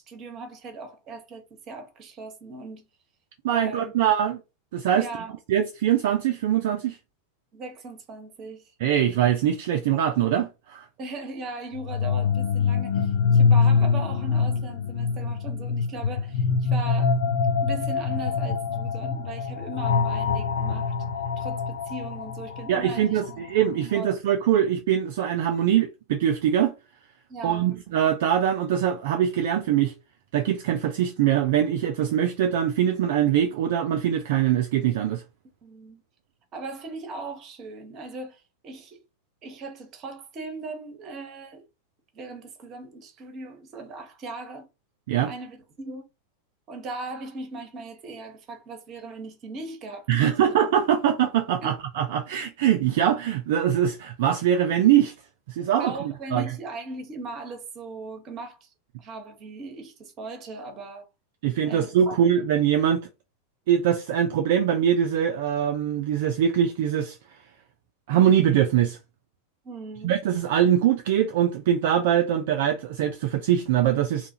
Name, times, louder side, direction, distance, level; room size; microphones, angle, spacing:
voice 1, 0.0-2.8 3.5-3.9 4.9-5.3 7.5-8.7 11.0-17.1 17.6-20.9 21.4-23.4 23.7-24.1 27.3-27.7 35.6-36.0 36.5-39.0 39.4-41.7 42.1-44.7 45.2-46.0 46.7-50.6 51.6-51.8 55.8-58.7 59.0-61.1 61.6-62.2 69.6-70.2, right 3 dB, 35° right, 0.8 m, -38 dB
voice 2, 3.4-4.4 4.7-5.1 5.5-7.0 8.8-10.9 22.7-26.7 27.4-29.9 30.3-35.2 45.1-45.3 50.1-55.1 55.5-55.9 56.3-56.5 61.4-63.1 63.7-67.2 68.1-69.0 70.0-74.3, right 10 dB, 50° right, 0.3 m, -23 dB
sound 1, 11.7-23.6, left 5 dB, 65° left, 0.4 m, -24 dB
2.8 x 2.4 x 2.6 m
figure-of-eight pair, 90°, 0 cm